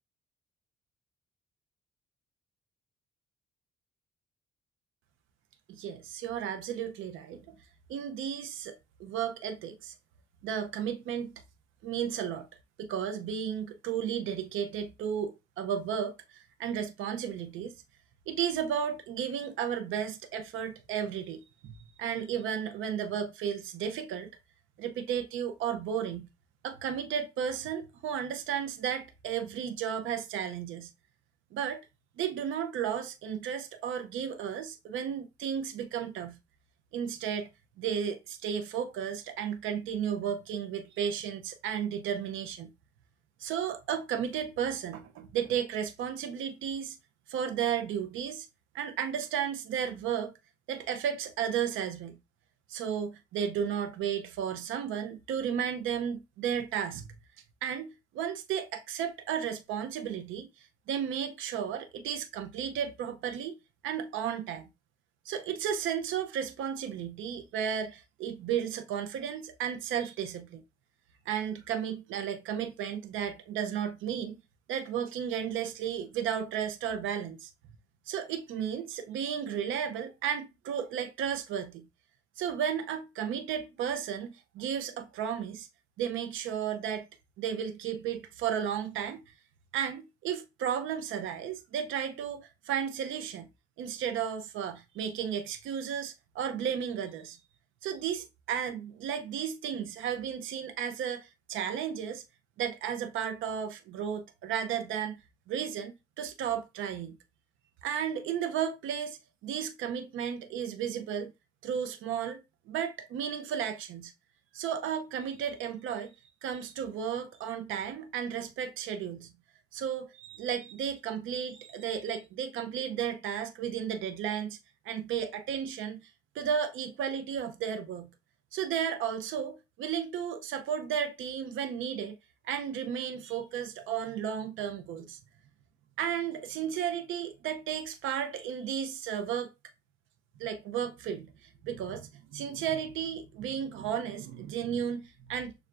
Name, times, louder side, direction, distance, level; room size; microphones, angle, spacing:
voice 1, 5.7-7.6 7.9-9.9 10.4-11.3 11.8-12.5 12.8-17.7 18.3-24.3 24.8-26.3 26.6-30.9 31.5-31.8 32.2-36.4 36.9-37.5 37.8-42.7 43.4-47.0 47.3-48.5 48.7-50.3 50.7-52.2 52.7-57.2 57.6-60.5 60.9-63.6 63.8-64.7 65.3-70.6 71.3-74.3 74.7-77.5 78.1-81.9 82.4-85.7 86.0-87.1 87.4-89.2 89.7-93.5 93.8-97.4 97.8-102.2 102.6-105.1 105.5-107.2 107.8-111.3 111.6-112.4 112.7-114.1 114.5-116.1 116.4-119.3 119.7-124.6 124.9-126.1 126.3-128.1 128.5-132.1 132.4-135.2 136.0-139.5 140.4-141.3 141.6-145.5, right 8 dB, 85° right, 0.6 m, -33 dB
6.7 x 2.3 x 2.5 m
cardioid pair, 90°, 20 cm